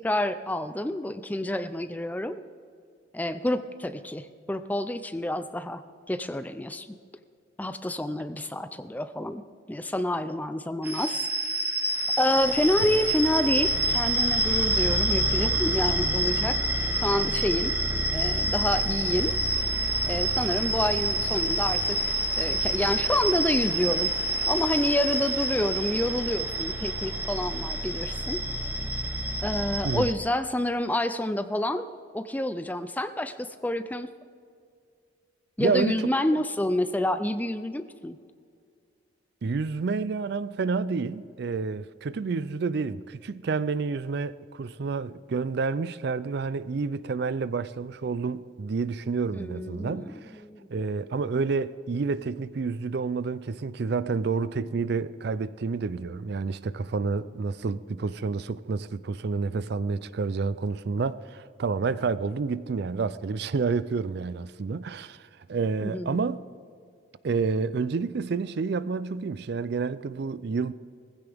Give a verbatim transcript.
Tekrar aldım. Bu ikinci ayıma giriyorum. Eee, grup tabii ki. Grup olduğu için biraz daha geç öğreniyorsun. Hafta sonları bir saat oluyor falan. Eee, sana ayrılan zaman az. Eee, fena değil, fena değil. Kendimle gurur duyuyorum. Yapacağım yani olacak. Şu an şeyim, eee, daha iyiyim. Eee, sanırım bu ayın sonunda artık eee, ke- yani şu anda da yüzüyorum. Ama hani yarıda duruyorum, yoruluyorsun. Teknik falan var bilirsin. Eee, o Evet. yüzden sanırım ay sonunda falan okey olacağım. Sen başka spor yapıyor musun? Ya Ya da öyle çok yüzmen nasıl mesela? İyi bir yüzücü müsün? yüzmeyle aram fena değil. Ee, kötü bir yüzücü de değilim. Küçükken beni yüzme kursuna göndermişlerdi ve hani iyi bir temelle başlamış oldum diye düşünüyorum en azından. Hmm. Ee, ama öyle iyi ve teknik bir yüzücü de olmadığım kesin ki zaten doğru tekniği de kaybettiğimi de biliyorum. Yani işte kafanı nasıl bir pozisyonda sokup nasıl bir pozisyonda nefes almaya çıkaracağın konusunda tamamen kayboldum gittim yani. Rastgele bir şeyler yapıyorum yani aslında. Hı Ee, hı. ama ee, öncelikle senin şeyi yapman çok iyiymiş. Yani genellikle bu yıl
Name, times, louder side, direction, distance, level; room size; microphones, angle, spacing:
voice 1, 0.0-2.4 3.1-5.8 6.1-7.0 7.6-9.4 9.7-11.2 12.2-16.6 17.0-17.7 18.1-19.3 20.0-24.1 24.5-28.4 29.4-31.9 32.1-34.1 35.6-38.2 49.3-50.6 65.8-66.2, left 1 dB, 10° left, 0.4 m, -28 dB
sound 1, 10.8-30.1, right 1 dB, 10° right, 0.9 m, -27 dB
voice 2, 35.6-36.1 39.4-50.3 50.7-66.4 67.2-70.7, right 4 dB, 55° right, 0.4 m, -29 dB
19.5 x 15.5 x 3.5 m
head